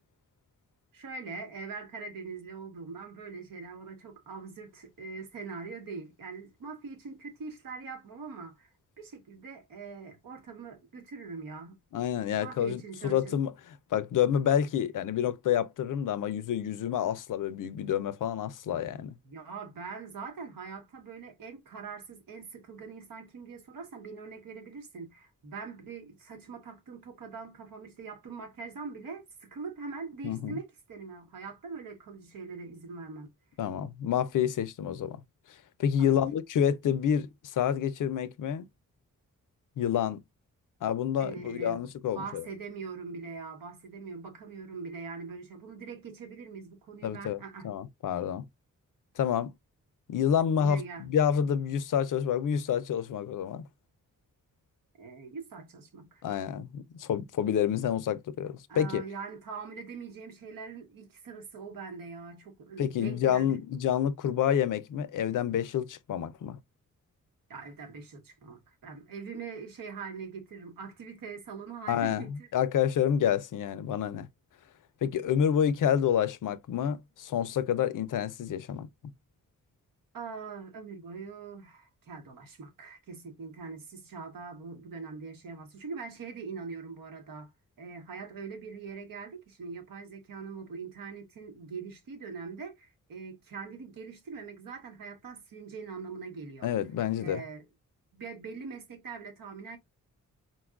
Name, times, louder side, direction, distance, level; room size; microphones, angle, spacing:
voice 1, 0.9-8.7 9.0-11.8 12.4-13.4 18.7-18.9 19.2-33.3 36.0-36.2 41.2-41.8 42.1-47.7 50.6-51.1 55.0-56.2 58.7-63.6 67.5-72.5 80.1-87.5 87.8-96.7 97.2-97.7 98.1-99.8, right 5 dB, 85° right, 1.0 m, -42 dB
voice 2, 11.9-13.5 13.9-19.2 30.2-30.6 33.6-35.2 35.8-38.7 39.8-40.2 40.8-42.4 47.0-47.4 47.6-48.4 49.2-49.5 50.1-53.7 56.2-59.0 62.8-66.6 71.9-74.3 75.0-78.9 96.6-97.4, left 9 dB, 70° left, 0.5 m, -28 dB
4.1 x 2.3 x 2.3 m
cardioid pair, 85°, 33 cm